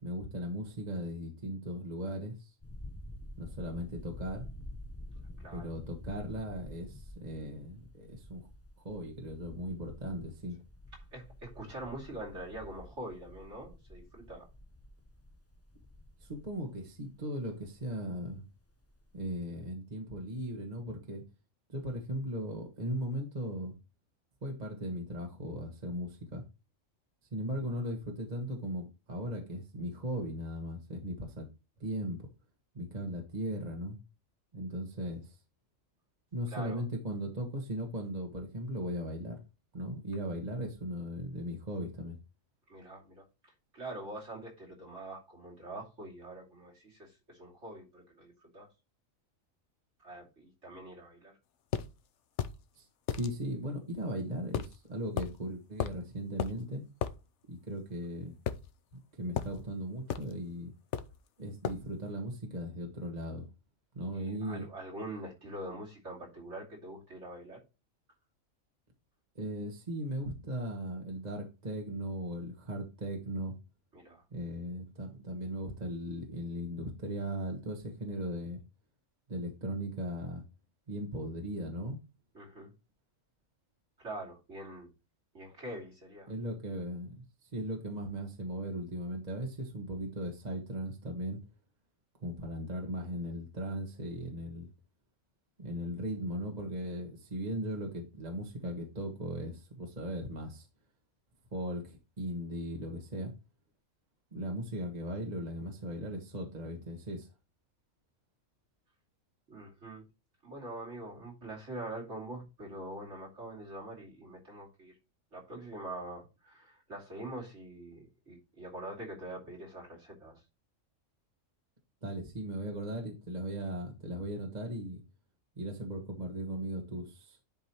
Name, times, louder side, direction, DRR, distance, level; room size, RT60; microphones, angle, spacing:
voice 1, 0.0-2.5 3.4-4.5 5.5-8.5 8.8-10.6 16.2-18.4 19.1-21.2 21.7-23.7 24.4-26.4 27.3-31.5 31.8-32.3 32.7-34.0 34.5-35.4 36.3-39.4 39.7-42.2 52.7-52.9 53.2-56.8 57.5-58.4 59.1-60.7 61.4-63.5 63.9-64.7 69.3-73.5 74.3-78.6 79.3-80.4 80.9-82.0 86.3-91.4 92.2-94.7 95.6-100.7 101.5-103.3 104.3-107.3 122.0-125.0 125.6-127.4, equal, 35° right, 3 dB, 1.4 m, -38 dB
sound 1, 2.6-18.3 18.7-19.2, left 1 dB, 15° left, 0.6 m, -49 dB
voice 2, 11.1-14.5 36.5-36.8 42.7-48.7 50.0-51.4 64.1-67.6 73.9-74.2 82.3-82.7 84.0-84.9 85.3-86.3 109.5-110.0 110.4-114.9 115.3-120.4, right 1 dB, 60° right, 1 dB, 3.2 m, -44 dB
sound 2, 51.7-51.9 52.4-52.6 53.1-53.3 54.5-54.8 55.2-55.3 55.8-56.0 56.4-56.6 57.0-57.2 58.5-59.0 59.4-59.6 60.1-60.3 60.9-61.2 61.6-61.9, left 8 dB, 65° left, 0.9 m, -34 dB
11.0 x 5.1 x 3.0 m, 0.28 s
omnidirectional pair, 1.4 m